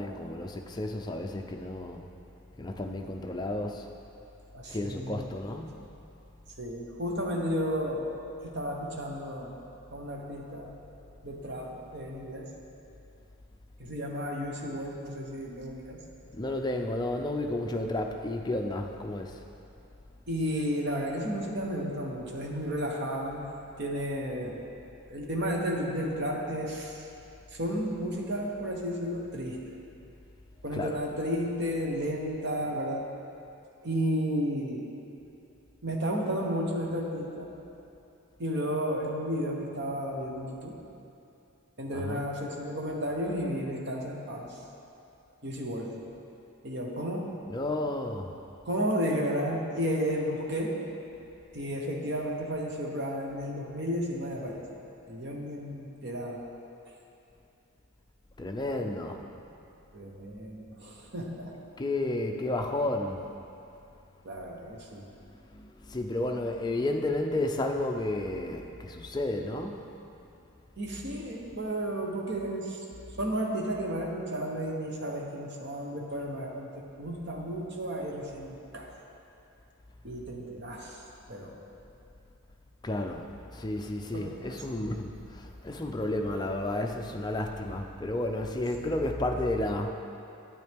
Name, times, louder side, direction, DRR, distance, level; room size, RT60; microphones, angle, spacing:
voice 1, 0.0-2.1 2.6-3.9 4.7-5.8 16.3-19.4 30.7-31.0 41.9-42.3 47.5-48.3 58.4-59.2 61.8-63.2 65.5-69.8 82.8-89.9, left 1 dB, 20° left, 3 dB, 0.4 m, -32 dB
voice 2, 4.5-5.3 6.6-8.2 8.4-9.6 9.9-10.7 11.2-12.5 13.8-16.0 20.3-23.4 23.8-24.7 25.1-27.1 27.5-29.8 30.6-33.1 33.8-34.9 35.8-37.5 38.4-40.8 41.8-44.6 45.4-46.1 46.6-47.5 48.6-50.8 51.5-54.6 55.1-56.4 59.9-61.6 64.2-65.1 70.8-72.9 73.2-78.9 80.0-81.6 84.1-84.6 88.8-88.9, equal, 50° right, -1 dB, 1.0 m, -33 dB
9.5 x 8.7 x 3.5 m, 2.7 s
head